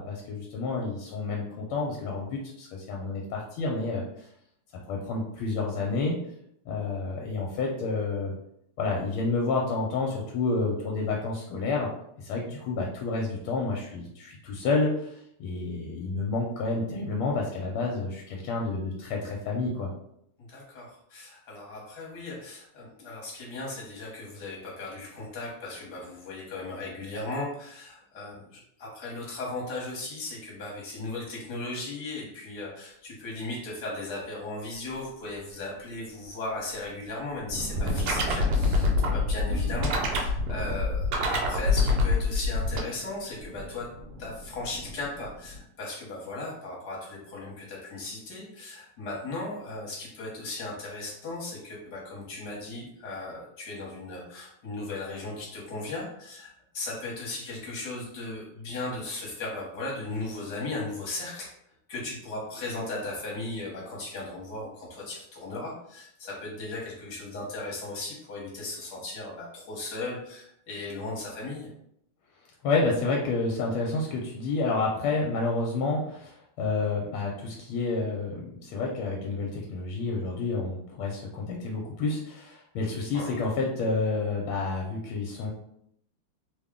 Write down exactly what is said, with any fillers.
Parce que justement, ils sont même contents parce que leur but, ce serait aussi à un moment donné de partir, mais heu, ça pourrait prendre plusieurs années, heu et en fait, heu, voilà, ils viennent me voir de temps en temps, surtout, heu, autour des vacances scolaires et c'est vrai que du coup, bah, tout le reste du temps, moi, je suis je suis tout seul et il me manque quand même terriblement parce qu'à la base, je suis quelqu'un de de très, très famille, quoi. D'accord. Alors après oui, heu, hem, alors ce qui est bien, c'est déjà que vous avez pas perdu le contact parce que, bah, vous vous voyez quand même régulièrement. Hem, j après l'autre avantage aussi, c'est que, bah, avec ces nouvelles technologies et puis, heu, tu peux limite te faire des apéros en visio. Vous pouvez vous appeler, vous voir assez régulièrement, même si c'est pas physique, heu, bien évidemment. Heu, après ce qui peut être aussi intéressant, c'est que, bah, toi, tu as franchi le cap parce que, bah, voilà, par rapport à tous les problèmes que tu as pu me citer. Maintenant, heu, ce qui peut être aussi intéressant, c'est que, bah, comme tu m'as dit, heu, tu es dans une, une nouvelle région qui te convient. Ça peut être aussi quelque chose de bien de se faire, bah, voilà, de nouveaux amis, un nouveau cercle que tu pourras présenter à ta famille, heu, bah, quand ils viendront te voir ou quand toi tu y retourneras. Ça peut être déjà quelque chose d'intéressant aussi pour éviter de se sentir, bah, trop seul et loin de sa famille. Ouais, bah, c'est vrai que c'est intéressant ce que tu dis. Alors après, malheureusement, heu, bah, tout ce qui est, heu c'est vrai qu'avec les nouvelles technologies, aujourd'hui, on pourrait se contacter beaucoup plus. Mais le souci, c'est qu'en fait, heu, bah, vu qu'ils sont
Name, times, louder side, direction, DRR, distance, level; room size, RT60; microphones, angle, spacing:
voice 1, 0.0-4.3 4.9-6.1 6.7-8.3 8.8-11.9 12.2-15.1 15.4-19.9 72.6-85.5, left 3 dB, 80° left, -1 dB, 1.5 m, -29 dB
voice 2, 20.4-43.9 44.2-61.5 61.9-71.7 83.1-83.3, left 2 dB, 55° left, -3 dB, 1.4 m, -37 dB
sound 1, 34.8-35.8 36.1-45.6, left 1 dB, 65° right, 1.1 m, -39 dB
sound 2, 37.7-42.8, left 1 dB, 85° right, 1.6 m, -26 dB
3.6 x 2.2 x 3.5 m, 0.72 s
omnidirectional pair, 2.4 m